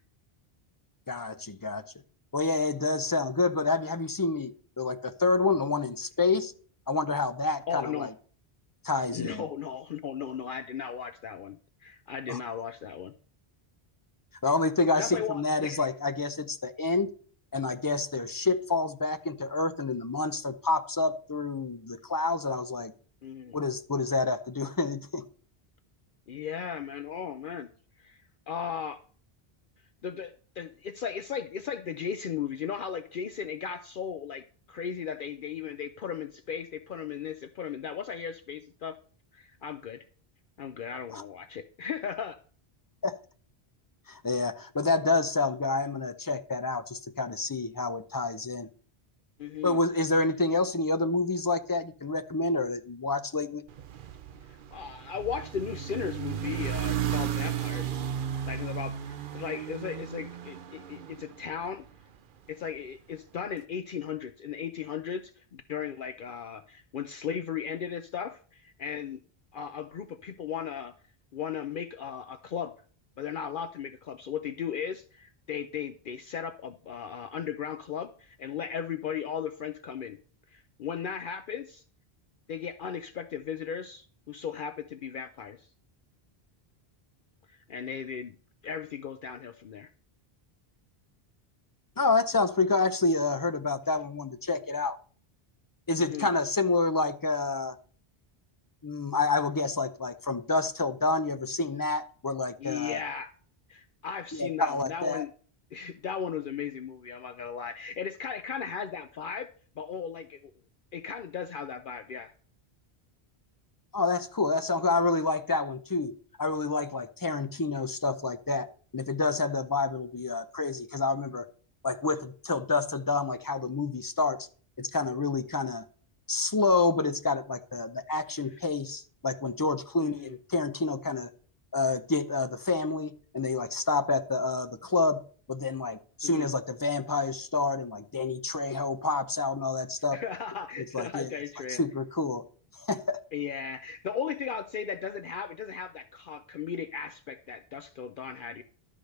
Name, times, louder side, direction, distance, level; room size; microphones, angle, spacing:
voice 1, 1.1-1.8 2.3-6.5 6.9-8.1 8.8-9.4 12.3-12.4 14.4-17.1 17.5-22.9 23.5-25.2 41.1-41.2 43.0-43.1 44.1-48.7 49.6-53.6 92.0-95.0 95.9-97.8 98.8-103.0 104.3-105.2 113.9-118.7 118.9-121.5 121.8-124.4 124.8-125.9 126.3-131.3 131.7-135.2 135.5-140.2 140.8-141.3 141.7-142.4 142.8-143.2, left 3 dB, 25° left, 0.5 m, -28 dB
voice 2, 7.7-8.1 9.1-13.1 15.0-15.9 23.2-23.6 26.3-27.7 28.0-28.2 28.5-29.0 30.0-39.0 39.3-40.0 40.6-42.4 49.4-49.8 54.5-58.0 58.5-61.8 62.5-69.2 69.5-70.9 71.3-72.7 73.2-80.2 80.5-81.8 82.5-85.7 87.5-88.4 88.6-89.9 96.1-96.3 102.6-103.3 103.7-105.3 105.7-110.5 110.9-112.3 128.5-128.6 130.0-130.3 136.2-136.5 140.1-141.8 143.3-148.6, left 7 dB, 60° left, 0.7 m, -36 dB
sound 1, 53.7-62.0, right 10 dB, 60° right, 0.8 m, -34 dB
12.0 x 5.0 x 6.5 m
omnidirectional pair, 1.0 m